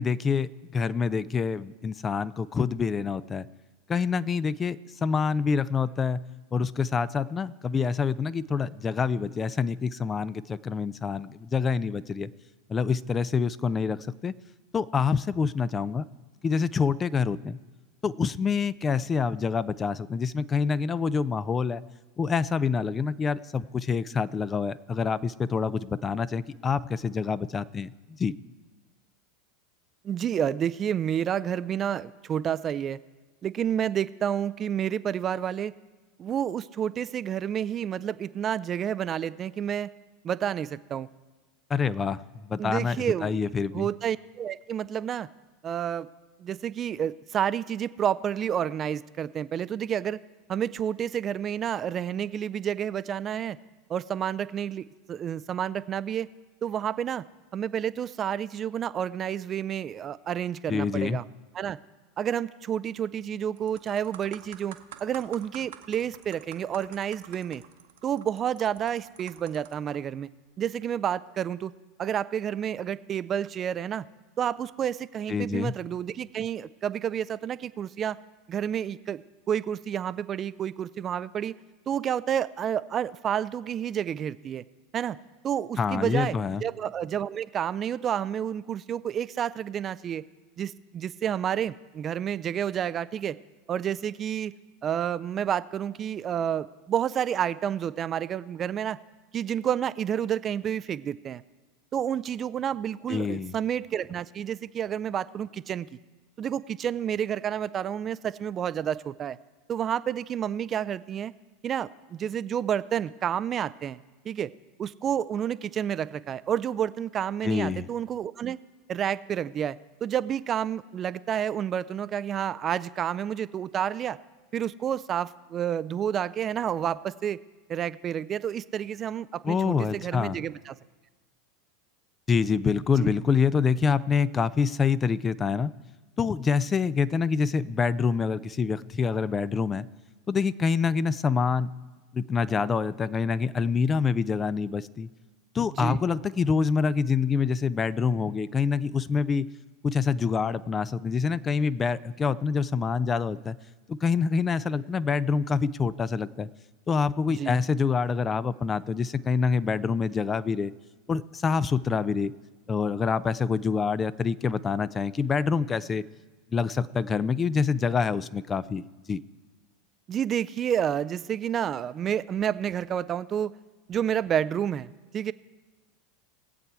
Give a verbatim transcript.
देखिए, घर में देखिए इंसान को खुद भी रहना होता है। कहीं न कहीं देखिए सामान भी रखना होता है और उसके साथ-साथ ना कभी ऐसा भी होता है ना कि थोड़ा जगह भी बचे। ऐसा नहीं है कि सामान के चक्कर में इंसान जगह ही नहीं बच रही है। मतलब इस तरह से भी उसको नहीं रख सकते। तो आपसे पूछना चाहूँगा कि जैसे छोटे घर होते हैं, तो उसमें कैसे आप जगह बचा सकते हैं? जिसमें कहीं न कहीं ना वो जो माहौल है, वो ऐसा भी ना लगे ना कि यार सब कुछ एक साथ लगा हुआ है। अगर आप इस पे थोड़ा कुछ बताना चाहें कि आप कैसे जगह बचाते हैं? जी। जी अ, देखिए मेरा घर भी ना छोटा-सा ही है, लेकिन मैं देखता हूँ कि मेरे परिवार वाले वो उस छोटे से घर में ही मतलब इतना जगह बना लेते हैं कि मैं बता नहीं सकता हूँ। अरे वाह! बताना देखिए, बताइए फिर भी। होता ये है कि मतलब ना अ, जैसे कि अ, सारी चीज़ें प्रॉपर्ली ऑर्गनाइज़्ड करते हैं। पहले तो देखिए अगर हमें छोटे से घर में ही ना रहने के लिए भी जगह बचाना है और सामान रखने के लिए स अ, सामान रखना भी है, तो वहाँ पे ना हमें पहले तो सारी चीज़ों को ना ऑर्गनाइज़ वे में अ, अरेंज करना जी, जी। पड़ेगा, है ना? अगर हम छोटी-छोटी चीज़ों को चाहे वो बड़ी चीज़ हो, अगर हम उनके प्लेस पे रखेंगे ऑर्गनाइज़्ड वे में, तो बहुत ज़्यादा स्पेस बन जाता है हमारे घर में। जैसे कि मैं बात करूँ तो अगर आपके घर में अगर टेबल, चेयर है ना, तो आप उसको ऐसे कहीं जी, पे भी जी। मत रख दो। देखिए कहीं कभी-कभी ऐसा होता है ना कि कुर्सियाँ घर में इ क कोई कुर्सी यहाँ पे पड़ी, कोई कुर्सी वहाँ पे पड़ी, तो वो क्या होता है अ अ, फालतू की ही जगह घेरती है, है ना? तो उसकी हाँ, ये बजाय तो है। जब अ, जब हमें काम नहीं हो तो हमें उन कुर्सियों को एक साथ रख देना चाहिए, जिस जिससे हमारे घर में जगह हो जाएगा, ठीक है? और जैसे कि अ, मैं बात करूँ कि अ, बहुत सारे आइटम्स होते हैं हमारे घर घर में ना कि जिनको हम ना इधर-उधर कहीं पे भी फेंक देते हैं। तो उन चीज़ों को ना बिल्कुल जी। समेट के रखना चाहिए। जैसे कि अगर मैं बात करूँ किचन की, तो देखो किचन मेरे घर का ना बता रहा हूँ मैं सच में बहुत ज़्यादा छोटा है। तो वहाँ पे देखिए मम्मी क्या करती हैं कि ना जैसे जो बर्तन काम में आते हैं, ठीक है? उसको उन्होंने किचन में रख रखा है और जो बर्तन काम में नहीं आते जी। तो उनको उन्होंने रैक पे रख दिया है। तो जब भी काम लगता है उन बर्तनों का कि हाँ, आज काम है मुझे तो उतार लिया, फिर उसको साफ अ, धो-धा के है ना वापस से रैक पे रख दिया। तो इस तरीके से हम अपने छोटे ओह! से घर अच्छा। में जगह बचा सकते हैं। जी, जी। बिल्कुल, जी। बिल्कुल। ये तो देखिए आपने काफ़ी सही तरीके से बताया ना। तो जैसे कहते हैं ना कि जैसे बेडरूम में अगर किसी व्यक्ति का अगर बेडरूम है, तो देखिए कहीं न कहीं ना सामान इतना ज़्यादा हो जाता है, कहीं न कहीं अलमीरा में भी जगह नहीं बचती। तो जी। आपको लगता है कि रोज़मर्रा की ज़िंदगी में जैसे बेडरूम हो गए, कहीं न कहीं उसमें भी कुछ ऐसा जुगाड़ अपना सकते हैं? जैसे ना कहीं भी बै क्या होता है ना जब सामान ज़्यादा होता है, तो कहीं न कहीं ना ऐसा लगता है ना बेडरूम काफ़ी छोटा-सा लगता है। तो आपको कोई जी। ऐसे जुगाड़ अगर आप अपनाते हो जिससे कहीं न कहीं बेडरूम में जगह भी रहे और साफ-सुथरा भी रहे? और अगर आप ऐसे कोई जुगाड़ या तरीके बताना चाहें कि बेडरूम कैसे लग सकता है घर में कि जैसे जगह है उसमें काफ़ी? जी। जी देखिए अ, जैसे कि ना मैं मैं अपने घर का बताऊँ तो जो मेरा बेडरूम है, ठीक है?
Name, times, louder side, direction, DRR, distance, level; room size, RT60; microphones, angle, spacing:
voice 1, 0.0-3.5 3.9-6.2 6.5-12.3 12.7-14.3 14.7-16.0 16.4-17.6 18.0-21.8 22.2-27.9 28.2-28.3 41.7-42.2 42.5-43.9 60.7-61.2 75.3-75.7 85.8-86.6 103.1-103.5 117.4-117.9 129.4-130.4 132.3-135.7 136.2-139.9 140.3-141.7 142.1-145.1 145.5-149.5 149.8-153.6 153.9-156.5 156.9-160.7 161.1-162.3 162.7-166.0 166.5-168.8 169.1-169.2, left 5 dB, 25° left, 17 dB, 0.5 m, -26 dB
voice 2, 30.0-33.0 33.4-35.7 36.2-39.9 40.2-41.1 42.6-43.4 43.7-45.3 45.6-46.1 46.4-50.2 50.5-53.6 53.9-56.3 56.6-57.2 57.5-61.2 61.5-61.8 62.2-67.6 68.0-70.3 70.6-71.7 72.0-74.1 74.4-78.2 78.5-79.2 79.5-81.5 81.9-84.6 84.9-85.2 85.4-90.2 90.6-93.4 93.7-94.5 94.8-99.0 99.3-101.4 101.9-105.9 106.4-109.4 109.7-111.3 111.6-114.0 114.3-114.5 114.8-118.6 118.9-124.2 124.5-127.4 127.7-130.8 133.0-133.1 145.8-146.0 157.4-157.6 170.1-173.5 173.9-175.3, right 9 dB, 35° right, 16 dB, 0.4 m, -30 dB
sound 1, 62.9-63.2 63.6-70.0 70.7-70.8, right 11 dB, 70° right, 1.1 m, -48 dB
20.0 x 8.0 x 4.7 m, 1.3 s
hypercardioid pair, 90°, 0 cm